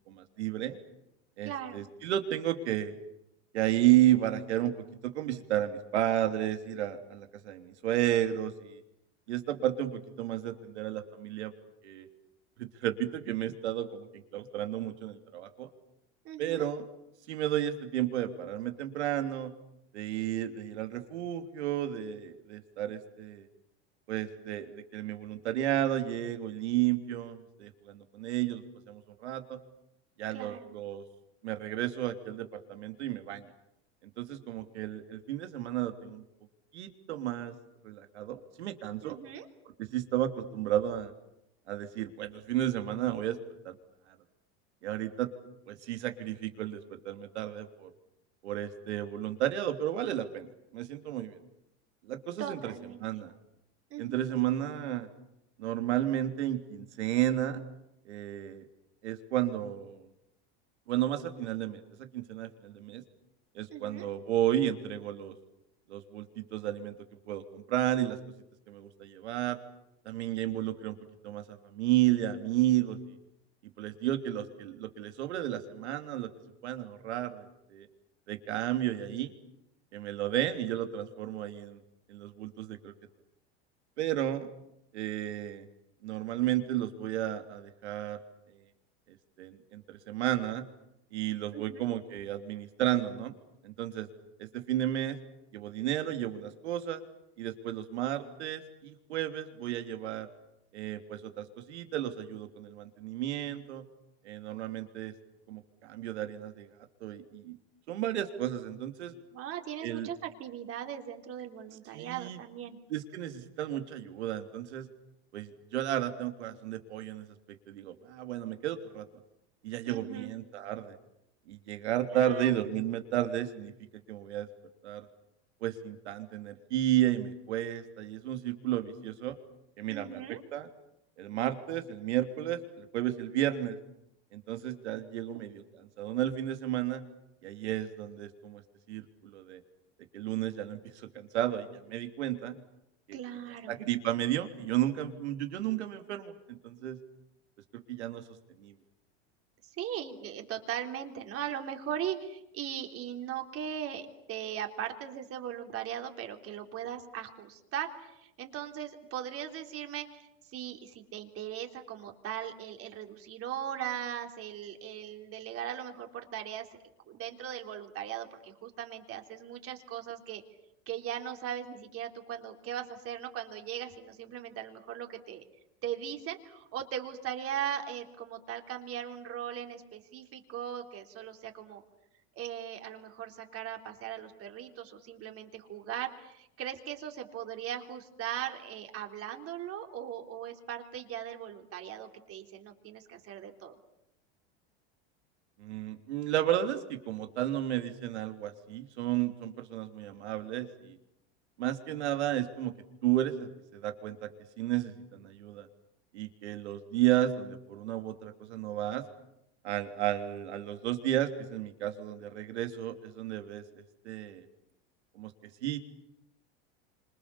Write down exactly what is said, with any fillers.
poco más libre, este, Claro. sí lo tengo que que ahí barajear un poquito con visitar a mis padres, ir a a la casa de mis suegros y y esta parte un poquito más de atender a la familia, porque, pues, te repito que me he estado como que enclaustrando mucho en el trabajo, Ujú. pero sí me doy este tiempo de pararme temprano, de ir de ir al refugio, de de estar, este, pues, de de que en mi voluntariado llego y limpio, estoy jugando con ellos, los paseamos un rato, ya los Claro. los me regreso aquí al departamento y me baño. Entonces, como que el el fin de semana lo tengo un poquito más relajado. Sí me canso, Ujú. porque sí estaba acostumbrado a a decir: "Bueno, los fines de semana me voy a despertar tarde". Y ahorita, pues sí sacrifico el despertarme tarde por por, este, voluntariado, pero vale la pena, me siento muy bien. La cosa es entre Totalmente. semana. Entre Ujú. semana, normalmente en quincena, eh, es cuando bueno, más a final de mes, esa quincena de final de mes es Ujú. cuando voy y entrego los los bultitos de alimento que puedo comprar y las cositas que me gusta llevar. También ya involucré un poquito más a familia, amigos y y pues les digo que los que lo que les sobre de la semana, lo que se puedan ahorrar, este, de cambio y ahí, que me lo den y yo lo transformo ahí en en los bultos de croquetas. Pero, eh, normalmente los voy a a dejar, eh, este, entre semana y los voy Ujú. como que administrando, ¿no? Entonces, este fin de mes llevo dinero, llevo unas cosas y después los martes y jueves voy a llevar, eh, pues, otras cositas, los ayudo con el mantenimiento, eh, normalmente es como cambio de arenas de gato y y son varias cosas. Entonces, Ah, tienes muchas el actividades dentro del voluntariado Sí, también. es que necesitan mucha ayuda. Entonces, pues, yo la verdad tengo corazón de pollo en ese aspecto y digo: "Ah, bueno, me quedo otro rato", y ya llego Ujú. bien tarde. Y llegar tarde y Claro. dormirme tarde significa que me voy a despertar, pues, sin tanta energía y me cuesta, y es un círculo vicioso que, mira, me Ujú. afecta el martes, el miércoles, el jueves y el viernes. Entonces, ya llego medio cansadón el fin de semana y ahí es donde es como este círculo de de que el lunes ya lo empiezo cansado y ya me di cuenta que, pues, hasta Claro. gripa me dio y yo nunca, mm, yo yo nunca me enfermo. Entonces, pues, creo que ya no es sostenible. Sí, eh, totalmente, ¿no? A lo mejor y y y no que te apartes de ese voluntariado, pero que lo puedas ajustar. Entonces, ¿podrías decirme si si te interesa como tal el el reducir horas, el el delegar a lo mejor por tareas, eh, cu dentro del voluntariado? Porque justamente haces muchas cosas que que ya no sabes ni siquiera tú cuándo qué vas a hacer, ¿no? Cuando llegas, sino simplemente a lo mejor lo que te te dicen, ¿o te gustaría, eh, como tal cambiar un rol en específico que solo sea como, eh, a lo mejor sacar a pasear a los perritos o simplemente jugar? ¿Crees que eso se podría ajustar, eh, hablándolo o o es parte ya del voluntariado que te dicen: "No, tienes que hacer de todo"? Mm, mm, la verdad es que como tal no me dicen algo así, son son personas muy amables y más que nada es como que tú eres el que se da cuenta que sí necesitan ayuda y que los días donde por una u otra cosa no vas, al al a los dos días, que es en mi caso donde regreso, es donde ves, este, como es que sí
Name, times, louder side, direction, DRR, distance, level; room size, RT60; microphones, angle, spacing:
voice 1, 0.1-0.8 1.4-2.9 3.5-4.7 5.0-8.8 9.3-11.5 11.8-12.1 12.6-14.1 14.3-15.7 16.4-16.8 17.3-19.5 19.9-23.5 24.1-28.6 28.9-29.6 30.2-31.0 31.4-33.4 34.2-36.2 36.7-37.5 37.8-39.2 39.8-41.1 41.7-43.4 43.6-43.7 44.8-45.3 45.7-47.9 48.4-50.5 50.7-51.4 52.0-52.7 53.0-53.3 54.0-55.1 55.6-57.6 58.0-58.7 59.0-60.0 60.9-63.0 63.5-65.3 65.9-66.2 66.5-66.9 67.3-68.2 68.7-69.6 70.0-70.9 71.2-73.2 73.8-76.3 76.6-77.9 78.3-79.3 79.9-81.8 82.1-82.9 84.0-84.5 84.9-85.7 86.0-88.2 89.4-90.6 91.1-93.3 93.6-94.1 94.4-95.2 95.5-97.0 97.4-100.3 100.7-103.8 104.2-105.1 105.5-106.7 107.0-107.6 107.9-109.1 109.8-110.1 111.9-112.4 112.9-114.9 115.3-117.3 117.7-119.0 119.6-121.0 121.5-123.7 124.1-124.5 124.8-125.1 125.6-129.3 129.8-130.2 130.5-130.7 131.2-133.8 134.3-137.0 137.4-138.6 138.9-139.6 140.1-142.5 143.1-143.2 143.7-147.0 147.7-148.2 148.6-148.7 195.6-201.0 201.6-202.7 203.0-204.3 204.6-205.7 206.1-209.0 209.6-214.5 215.1-215.3 215.6-215.8, right 12 dB, 90° right, 6 dB, 3.2 m, -32 dB
voice 2, 1.4-1.8 16.3-16.7 30.3-30.7 39.0-39.5 52.4-53.1 53.9-54.2 63.7-64.1 91.5-91.9 109.3-112.8 119.9-120.3 122.1-122.5 129.9-130.4 143.1-143.8 149.6-166.7 167.1-170.4 170.9-175.4 175.8-181.8 182.4-193.8, right 10 dB, 45° right, 4 dB, 3.5 m, -39 dB
29.5 x 26.5 x 7.1 m, 0.83 s
supercardioid pair, 120°, 33 cm